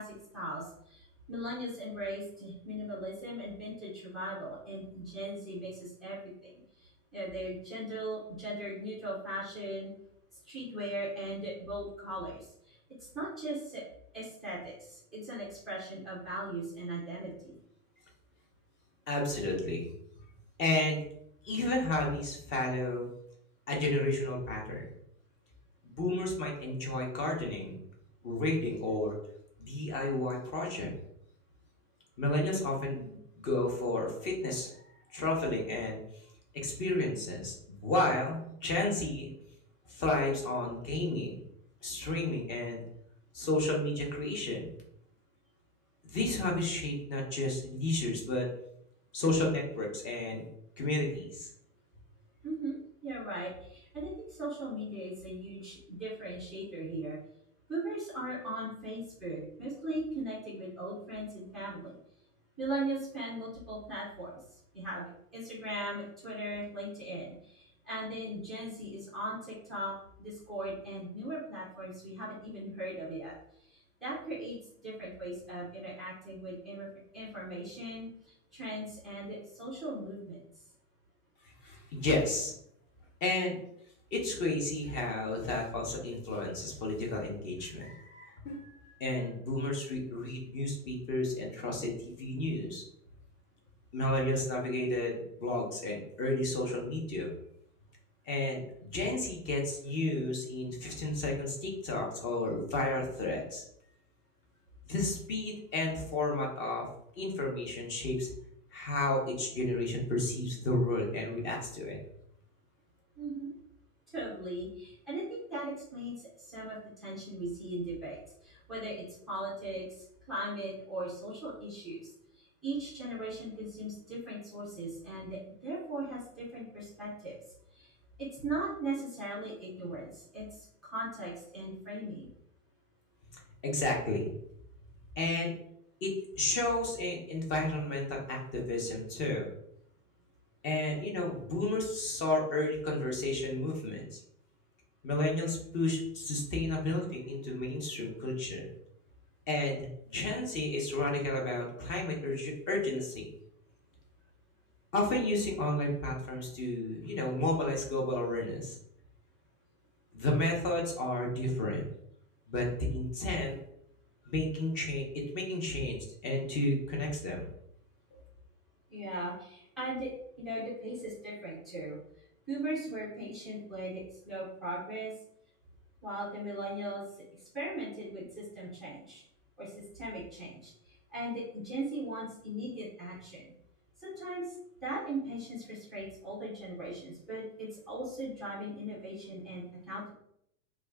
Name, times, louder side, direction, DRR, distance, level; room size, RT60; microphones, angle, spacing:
voice 1, 0.0-6.5 7.1-9.9 10.4-12.8 13.1-13.8 14.1-17.6 52.4-52.8 53.0-57.2 57.7-61.9 62.6-64.4 64.7-73.3 73.7-74.6 74.8-76.9 77.1-78.1 78.5-80.4 113.2-113.5 114.1-122.1 122.6-127.3 127.7-127.9 128.2-132.3 165.7-165.8 168.9-170.1 170.4-172.0 172.5-175.1 176.0-177.0 177.5-179.2 179.6-180.7 181.1-183.5 184.0-184.4 184.8-190.1, right 1 dB, ahead, -10 dB, 0.3 m, -39 dB
voice 2, 19.1-19.9 20.6-21.0 21.4-23.1 23.7-24.8 25.8-27.8 28.2-29.2 29.6-30.9 32.2-34.7 35.1-36.0 36.5-37.5 37.8-39.3 39.9-41.4 41.8-42.8 43.3-44.7 46.0-48.5 49.1-50.4 50.8-51.5 81.6-82.5 83.2-83.6 84.1-92.8 93.9-97.3 98.3-103.6 104.8-106.9 107.2-108.3 108.7-112.0 133.6-134.3 135.2-135.5 136.0-139.5 140.6-144.2 145.0-148.7 149.5-153.3 154.9-158.8 160.1-161.8 162.5-163.5 164.3-166.0 166.2-167.5, left 2 dB, 25° left, 0 dB, 0.7 m, -32 dB
2.3 x 2.3 x 3.4 m, 0.72 s
hypercardioid pair, 125°, 45 cm